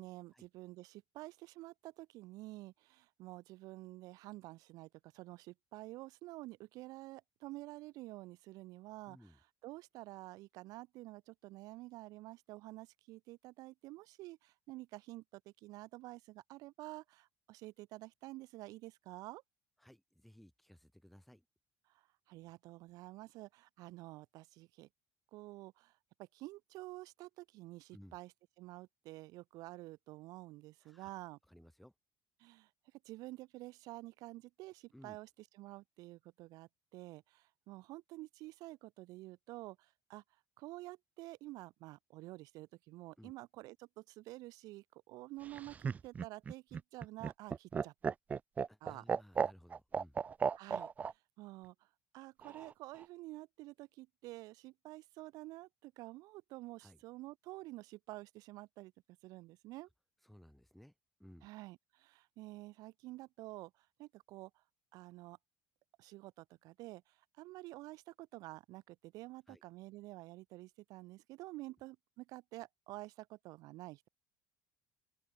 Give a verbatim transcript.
ね、はい。自分で失敗してしまった時に、もう自分で判断しないというか、その失敗を素直に受けら止められるようにするには、うん。どうしたらいいかなっていうのがちょっと悩みがありまして、お話聞いていただいて、もし何かヒント的なアドバイスがあれば、教えていただきたいんですが、いいですか？はい、ぜひ聞かせてください。ありがとうございます。あの、私結構やっぱり緊張した時に失うん。敗してしまうってよくあると思うんですはい、が、わかりますよ。なんか自分でプレッシャーに感じて失うん。敗をしてしまうっていうことがあって、もうほんとに小さいことで言うと、あ、こうやって今、ま、お料理してる時も、うん。今これちょっと滑るし、このまま切ってたら手切っちゃうな、あ、切っちゃった。ああ、なるほど。うん。はい。もう、あ、これ、こういう風になってる時って失敗しそうだなとか思うと、もうはい。その通りの失敗をしてしまったりとかするんですね。そうなんですね。うん。はい。ええ、最近だと、なんかこう、あの、お仕事とかで、あんまりお会いしたことがなくて、電話はい。とかメールではやり取りしてたんですけど、面と向かってお会いしたことがない人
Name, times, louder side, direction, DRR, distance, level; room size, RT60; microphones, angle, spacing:
voice 1, 0.0-9.2 9.6-19.4 22.3-24.9 25.3-25.9 26.2-28.3 28.6-31.4 32.4-32.7 33.0-35.3 35.5-40.2 40.6-47.9 48.8-49.0 50.6-51.7 52.1-58.9 59.2-59.9 61.4-64.5 64.9-65.4 66.0-74.1, right 19 dB, 70° right, 1.3 m, -50 dB
voice 2, 9.1-9.4 19.8-21.4 27.9-28.2 30.8-31.1 31.5-31.9 34.9-35.2 43.2-43.3 48.7-50.2 56.8-57.0 60.2-60.9 61.2-61.5 69.5-69.6 71.7-71.8, equal, ahead, 3.2 m, -59 dB
Laughter, 45.4-51.1 52.4-53.1, right 6 dB, 25° right, 0.4 m, -36 dB
open air
cardioid pair, 140°, 7 cm